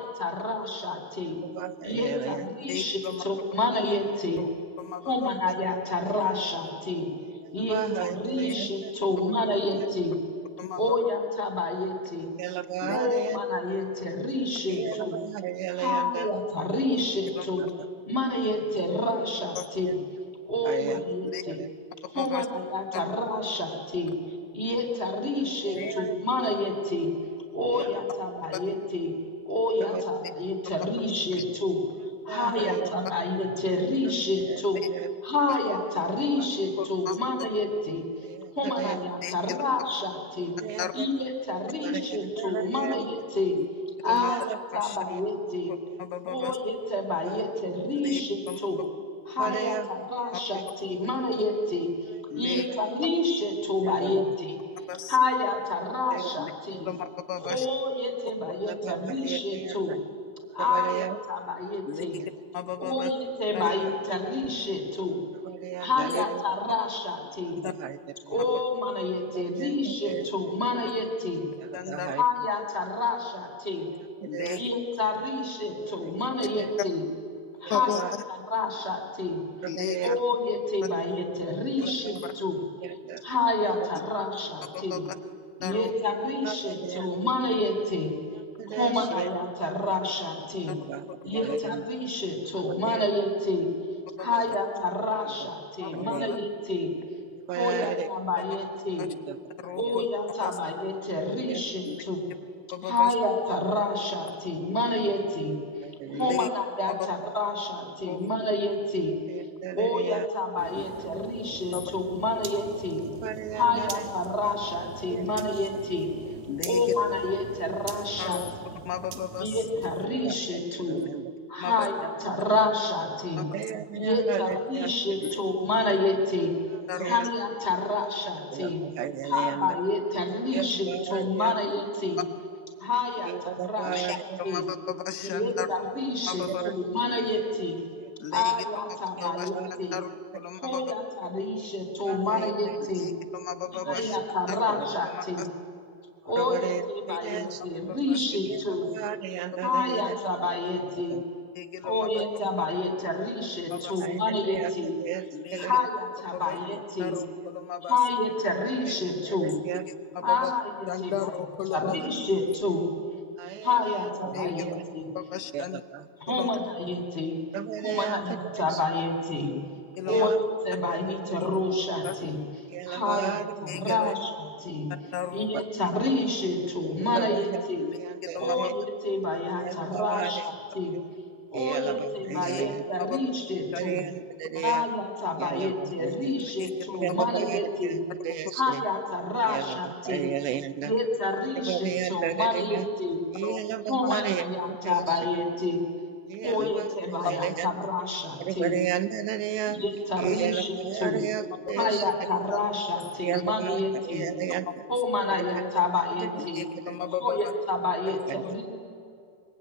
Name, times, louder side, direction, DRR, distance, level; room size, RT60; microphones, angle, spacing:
voice 1, 0.0-1.4 1.8-4.4 5.0-7.1 7.5-10.2 10.8-12.3 12.8-15.2 15.7-17.7 18.1-19.9 20.5-21.6 22.1-24.2 24.5-27.1 27.5-29.1 29.4-31.8 32.2-34.8 35.2-38.1 38.5-40.5 40.9-43.6 44.0-45.7 46.3-48.8 49.3-51.9 52.3-54.6 55.1-56.9 57.4-59.9 60.5-62.2 62.8-65.2 65.8-67.6 68.3-71.4 72.2-73.9 74.5-77.0 77.6-78.0 78.5-79.4 80.0-82.5 83.2-85.0 85.6-88.1 88.7-90.8 91.2-93.7 94.2-96.9 97.5-99.1 99.8-102.2 102.8-105.5 106.1-109.1 109.8-113.0 113.5-116.1 116.6-118.4 119.4-121.0 121.5-123.4 123.9-126.5 127.0-128.8 129.2-132.2 132.8-134.2 134.4-134.6 135.2-137.8 138.3-140.0 140.6-143.1 143.8-145.5 146.2-148.9 149.6-151.2 151.8-155.0 155.6-157.2 157.9-159.5 160.2-160.7 161.0-161.3 161.7-162.9 163.6-165.0 166.2-167.4 167.8-169.5 170.0-170.4 170.6-172.4 172.9-174.3 174.6-174.9 175.3-177.8 178.4-180.9 181.5-184.0 184.6-188.0 188.5-190.3 190.8-193.2 193.9-195.8 196.4-198.8 199.7-201.2 201.7-204.3 204.9-206.6 207.2-208.7, left 2 dB, 15° left, 3 dB, 3.5 m, -28 dB
voice 2, 1.6-2.4 7.7-8.7 12.4-13.4 14.8-16.3 20.7-21.0 21.5-21.6 25.8-26.1 29.9-30.0 32.3-32.9 38.8-39.0 40.6-40.8 41.8-43.0 44.0-44.6 45.1-45.2 49.4-49.9 54.0-54.2 56.1-56.3 58.8-59.7 60.7-61.2 65.6-66.4 67.8-67.9 69.4-70.2 71.9-72.2 74.3-74.6 78.0-78.1 79.8-80.2 83.1-83.2 86.5-87.1 88.6-88.9 89.2-89.3 90.9-91.0 91.4-91.8 92.7-93.0 95.9-96.3 97.5-98.1 101.5-101.6 106.0-106.3 109.6-110.2 113.2-114.0 115.1-115.6 120.1-120.3 120.9-121.2 123.5-124.9 127.0-127.2 128.5-129.8 130.5-131.5 133.3-134.4 136.6-136.7 139.2-139.7 142.1-142.5 143.9-144.0 146.4-146.8 147.2-147.5 148.9-150.1 151.1-151.2 154.0-154.7 155.0-155.2 155.5-155.7 159.4-159.8 163.4-163.7 164.2-164.3 165.5-165.6 167.5-168.2 168.5-168.6 170.1-170.2 172.7-173.5 173.9-174.1 177.2-177.6 178.3-178.4 179.6-180.3 181.5-182.8 183.8-184.8 185.4-185.7 186.0-186.1 187.0-187.6 188.3-188.8 189.5-189.8 190.1-190.9 191.7-192.9 193.4-194.4 194.8-194.9 196.3-196.7 197.6-197.7 198.4-199.8 200.2-201.4 201.7-202.0 203.2-204.7, right 13 dB, 90° right, 12 dB, 3.0 m, -33 dB
voice 3, 2.7-3.2 4.4-4.5 4.8-5.3 10.6-10.8 12.8-13.0 17.4-17.5 19.6-19.7 21.2-21.4 22.1-22.5 25.7-25.9 28.5-28.6 36.8-37.5 39.2-39.6 40.8-40.9 43.5-43.7 44.1-44.3 44.7-45.0 46.0-46.6 48.0-48.2 48.5-48.6 49.5-49.6 50.3-50.4 52.3-52.7 54.9-55.2 56.4-56.5 56.9-57.7 61.9-62.2 62.5-63.1 63.5-63.6 66.0-66.2 67.6-67.7 71.7-72.2 74.3-74.7 77.7-78.0 79.7-80.2 82.2-82.3 84.7-85.2 85.6-85.9 89.0-89.1 91.5-91.6 94.2-94.4 95.8-96.4 99.0-99.1 99.6-100.1 100.4-100.6 101.9-102.0 102.7-103.1 106.1-106.5 106.9-107.1 108.1-108.2 110.8-110.9 111.7-111.9 116.5-116.9 118.2-118.5 118.9-119.6 120.9-121.1 121.6-121.9 123.4-123.5 125.2-125.3 126.9-127.2 133.9-135.7 136.3-136.6 138.2-138.7 139.2-139.5 139.9-140.1 140.3-140.8 142.9-144.2 144.5-144.6 145.1-145.5 147.1-147.2 147.9-148.2 151.6-152.1 153.7-154.0 155.3-155.7 156.3-156.6 157.0-158.0 159.5-159.6 159.9-160.5 160.9-162.0 164.3-164.6 165.1-165.8 166.3-166.5 170.0-170.3 171.4-171.5 172.0-172.2 173.7-174.1 175.1-175.5 177.8-178.7 182.3-182.6 183.1-183.2 183.7-183.8 184.5-184.6 186.4-186.7 187.1-187.2 193.4-193.6 194.0-194.1 196.6-196.7 201.7-201.9 202.5-202.6 203.0-203.4 204.7-204.9 206.4-207.5 208.2-208.7, left 12 dB, 80° left, 9 dB, 2.8 m, -35 dB
sound 1, 110.6-120.1, right 7 dB, 70° right, 2.9 m, -42 dB
25.5 x 24.0 x 9.4 m, 2.3 s
omnidirectional pair, 4.9 m